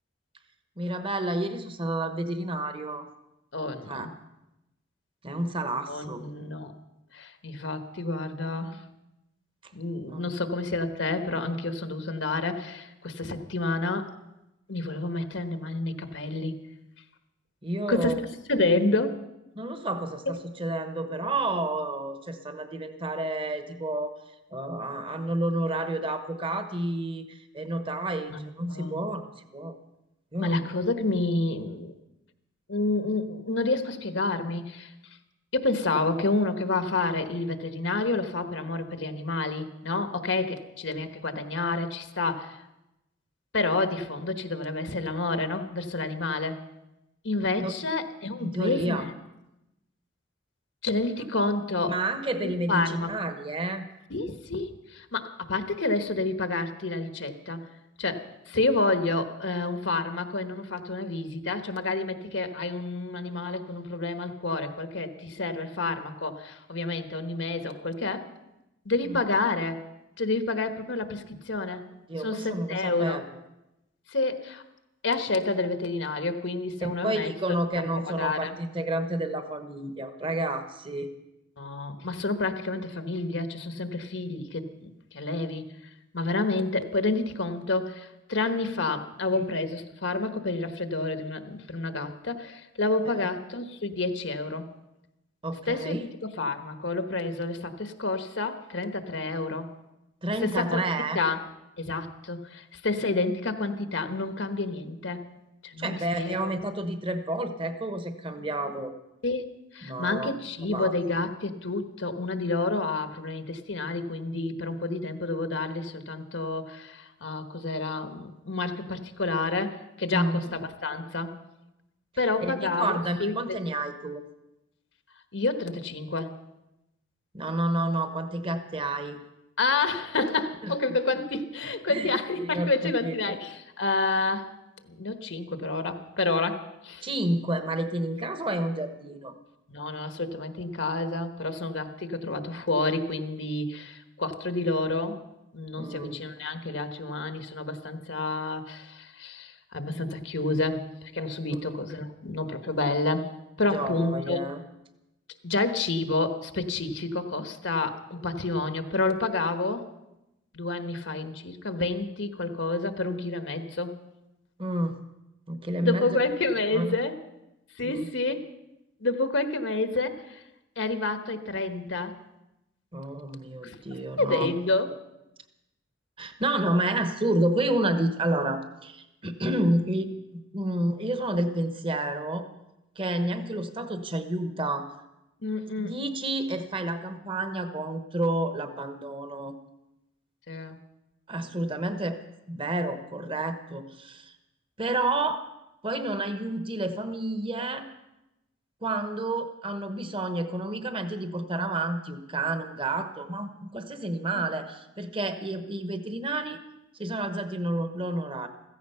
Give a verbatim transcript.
Mirabella, ieri sono stata dal veterinario. Oh Eh, no, è un oh salasso. no. Infatti, guarda, mm, non so come sia da te, però anch'io sono dovuta andare questa settimana. Mi volevo mettere le mani nei capelli. Cosa sta Io succedendo? non lo so cosa sta succedendo, però cioè, stanno a diventare tipo, eh, hanno l'onorario da avvocati e notai, cioè non si può, non si può. Io Ma la non... cosa che mi... mm, non riesco a spiegarmi. Io pensavo che uno che va a fare il veterinario lo fa per amore per gli animali, no? Ok, che ci devi anche guadagnare, ci sta, però di fondo ci dovrebbe essere l'amore, no? Verso l'animale. Invece è un In teoria, business. Cioè, renditi ma conto, anche per i un farmaco. medicinali, eh? Sì, sì, ma a parte che adesso devi pagarti la ricetta, cioè se io voglio eh, un farmaco e non ho fatto una visita, cioè magari metti che hai un animale con un problema al cuore, quel che è, ti serve il farmaco, ovviamente ogni mese o quel che è, devi pagare, cioè devi pagare proprio la prescrizione, Io sono questo non lo sette euro. sapevo. Se, è a scelta del veterinario, quindi se E uno è poi onesto dicono che lo può non sono parte pagare. integrante della famiglia. Ragazzi, No, ma sono praticamente famiglia, cioè sono sempre figli che, che allevi, ma veramente, poi renditi conto, tre anni fa avevo preso questo farmaco per il raffreddore di una- per una gatta, l'avevo pagato sui dieci euro. ok, Stesso identico farmaco, l'ho preso l'estate scorsa, trentatré euro. Stessa trentatré? quantità, esatto, stessa identica quantità, non cambia niente, cioè non Cioè, mi beh, è spiego. aumentato di tre volte, ecco cosa è cambiato. Sì, ma anche il No, sono cibo dei pazzi. gatti e tutto. Una di loro ha problemi intestinali, quindi per un po' di tempo dovevo dargli soltanto, ah, cos'era, un marchio particolare che già costa Mm. abbastanza. Però E pagavo ricordami, sui... quante ne hai tu? Io ho trentacinque. No, no, no, no, quante gatte hai? Ah, ho capito quanti, quanti anni Sì, hai ho invece quanti ne hai. capito. Ah, ne ho cinque per ora, per ora. Cinque, ma le tieni in casa o hai un giardino? No, non assolutamente in casa, però sono gatti che ho trovato fuori, quindi quattro di loro non si Mm. avvicinano neanche agli altri umani, sono abbastanza, abbastanza chiuse, perché hanno subito cose non proprio belle. Però appunto Gioia. già il cibo specifico costa un patrimonio, però lo pagavo due anni fa in circa venti qualcosa per un chilo e mezzo. Mm. Un chilo e Dopo mezzo di qualche patrimonio. mese, sì, Mm. sì, dopo qualche mese è arrivato ai trenta. Oh mio Cosa sta Dio, no. succedendo? No, no, ma è assurdo. Poi una dice, allora, i- mm, io sono del pensiero che neanche lo Stato ci aiuta. Mm-mm. Dici e fai la campagna contro l'abbandono. Sì. Assolutamente vero, corretto. Però poi non aiuti le famiglie quando hanno bisogno economicamente di portare avanti un cane, un gatto, ma un qualsiasi animale, perché i, i veterinari si sono alzati l'ono- l'onorario.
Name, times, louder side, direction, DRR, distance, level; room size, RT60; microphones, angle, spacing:
voice 1, 0.8-3.1 3.9-4.1 5.2-6.2 9.6-9.7 10.1-10.4 17.6-18.2 19.6-24.2 24.5-29.8 30.3-30.6 47.6-47.7 48.4-49.0 51.9-53.9 69.0-69.2 72.1-73.2 76.8-81.1 89.3-89.5 93.0-93.3 95.4-96.1 100.2-101.2 105.8-108.9 109.8-110.3 110.7-110.9 120.1-120.4 122.4-124.2 127.3-129.2 130.6-130.7 131.9-132.1 132.4-133.4 137.0-139.3 145.7-146.2 151.5-151.7 153.7-154.6 164.6-165.0 165.5-166.2 166.7-167.0 167.8-168.1 172.9-174.5 176.2-182.5 183.0-184.9 185.8-189.5 191.3-192.2 192.5-194.4 194.8-195.5 195.8-197.9 198.8-206.6 207.0-208.5, right 1 dB, 30° right, 9 dB, 1.0 m, -30 dB
voice 2, 3.5-4.1 5.9-6.7 7.1-8.8 9.7-14.1 14.7-16.5 17.9-18.2 18.5-19.2 28.3-29.0 30.4-31.9 32.7-34.9 35.5-42.6 43.5-46.6 47.2-49.1 50.8-51.9 52.4-53.1 54.1-57.6 58.0-68.3 68.8-69.7 70.2-71.9 72.2-73.2 74.1-74.6 75.0-77.3 77.7-78.6 81.6-85.6 86.1-94.7 95.7-96.0 96.4-99.7 100.4-100.8 101.1-101.4 101.8-105.3 105.6-106.5 109.2-121.4 122.2-123.6 125.3-126.3 129.6-134.5 134.8-137.1 139.7-145.2 145.5-150.8 151.1-153.3 153.6-154.4 155.4-159.9 160.5-164.0 165.8-167.2 167.8-168.4 169.0-170.4 170.8-172.2 173.6-173.8 174.2-174.9 185.4-185.9 190.5-190.8 204.3-204.4, left 3 dB, 85° left, 8 dB, 1.2 m, -29 dB
15.5 x 15.0 x 5.7 m, 0.90 s
head